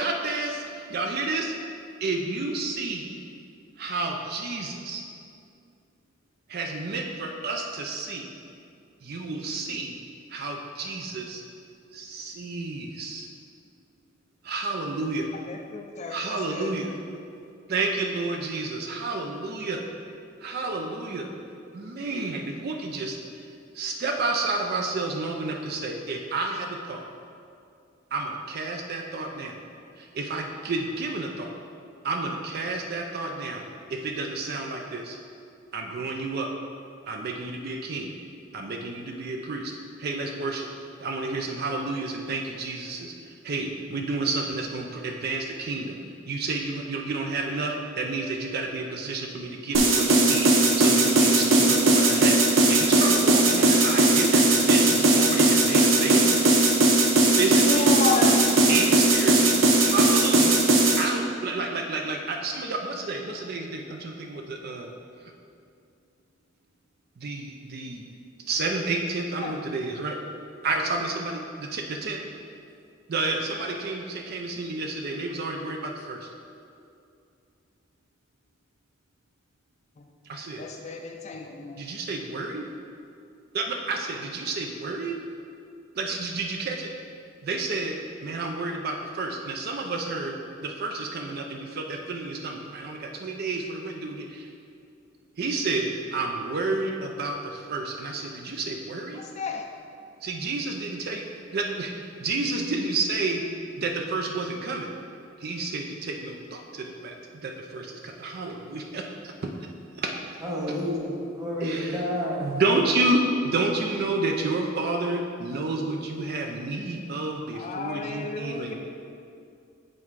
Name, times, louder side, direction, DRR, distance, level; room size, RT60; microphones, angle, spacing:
voice 1, 0.0-1.5 2.0-3.1 3.8-5.0 6.5-8.3 9.0-10.0 10.3-11.4 11.9-13.3 14.4-15.3 16.1-16.9 17.7-19.8 20.4-21.3 21.7-23.2 23.7-27.0 28.1-29.6 30.0-31.5 32.0-33.6 33.9-35.2 35.7-36.5 37.1-38.1 38.5-39.7 40.0-40.7 41.0-46.0 46.3-56.4 57.3-57.8 58.7-59.6 59.8-60.6 61.0-64.9 65.2-65.3 67.2-68.0 68.5-70.2 70.6-72.2 73.1-76.3 80.2-80.7 81.8-82.6 83.5-85.2 86.0-86.9 87.4-87.9 88.2-90.3 90.6-94.5 95.4-99.2 100.2-101.2 101.5-103.4 103.8-104.9 105.4-107.1 107.4-110.2 111.6-112.0 112.4-118.7, right 3 dB, 55° right, 3 dB, 0.4 m, -30 dB
voice 2, 15.3-16.7 57.5-58.4 69.4-69.5 80.0-80.1 80.6-81.8 99.1-99.7 117.5-118.7, left 4 dB, 35° left, 2 dB, 0.4 m, -31 dB
sound 1, 49.7-61.0, right 2 dB, 85° right, 0.8 m, -19 dB
voice 3, 110.4-112.5, equal, 20° right, -4 dB, 1.2 m, -30 dB
7.6 x 3.6 x 4.6 m, 2.5 s
head